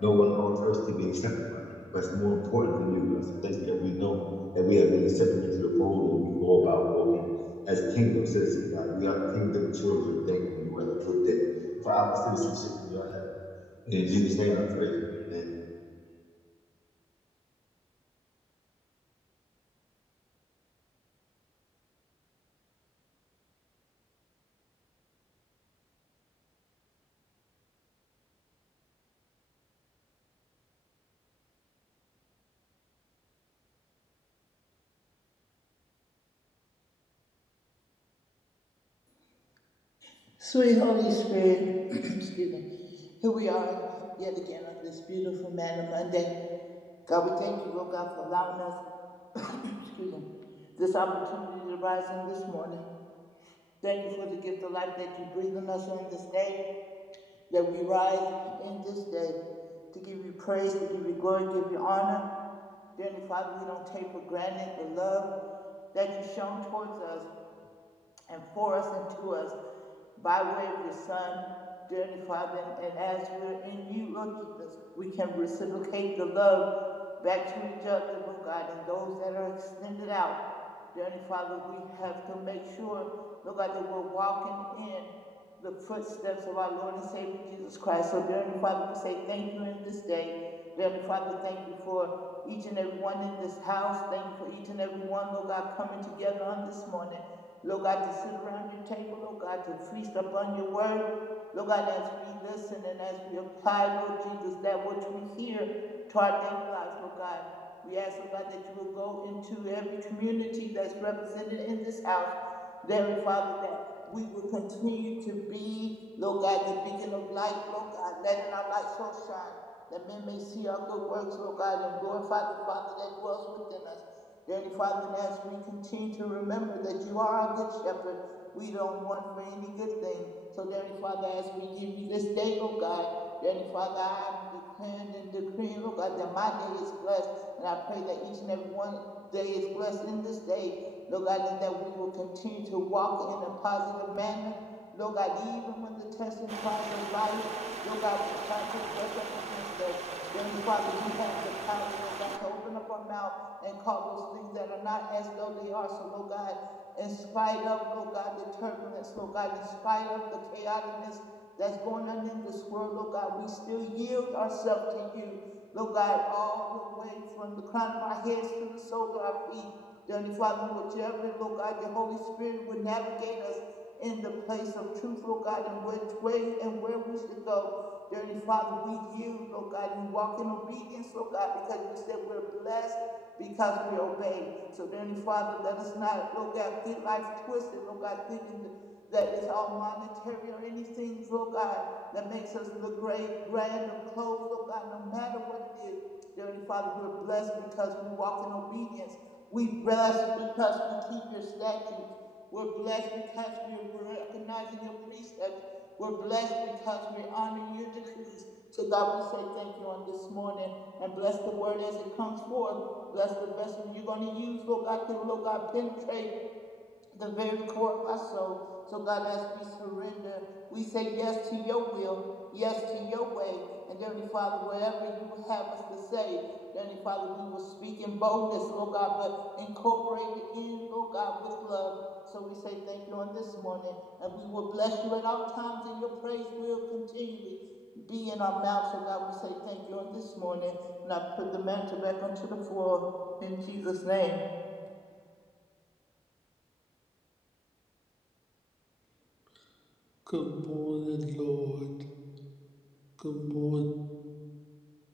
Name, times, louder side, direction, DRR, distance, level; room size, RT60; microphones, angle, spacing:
voice 1, 0.0-4.2 4.5-7.3 7.7-11.5 11.8-13.2 13.9-15.5, left 1 dB, 75° left, -1 dB, 1.0 m, -27 dB
voice 2, 40.4-46.3 47.1-48.7 49.3-50.2 50.8-52.8 53.4-53.5 53.8-56.6 57.5-58.2 58.6-59.4 59.9-62.2 63.0-65.3 65.9-67.2 68.3-69.5 70.2-71.4 71.9-74.7 75.0-76.6 77.2-79.5 79.8-80.3 80.9-83.0 83.4-85.1 85.6-90.3 90.8-92.1 92.4-97.2 97.6-101.0 101.5-105.7 106.1-107.5 107.8-112.3 112.8-113.8 114.1-115.9 116.2-119.5 119.9-124.0 124.5-128.2 128.5-130.3 130.6-133.1 133.4-137.2 137.6-139.0 139.3-140.7 141.1-144.5 144.9-147.4 147.8-148.2 148.5-149.9 150.3-153.3 153.6-156.5 156.9-161.2 161.6-165.4 165.7-169.7 170.1-173.5 174.0-177.7 178.1-182.9 183.4-184.5 184.8-188.6 189.1-191.8 192.1-196.0 196.4-197.5 197.7-199.1 199.5-202.0 202.5-205.5 206.0-208.4 208.8-210.7 211.0-212.8 213.1-216.3 217.1-218.6 218.9-220.4 220.7-222.2 222.5-223.6 223.9-226.4 226.7-229.3 229.6-231.9 232.3-233.9 234.2-237.5 238.0-240.7 241.0-243.0 243.4-244.4, equal, 30° left, 2 dB, 0.9 m, -33 dB
sound 1, 146.5-152.4, right 4 dB, 75° right, 0.4 m, -39 dB
voice 3, 250.3-251.9 253.2-253.8, equal, ahead, 0 dB, 0.7 m, -33 dB
9.1 x 5.8 x 3.2 m, 2.1 s
cardioid pair, 50°, 11 cm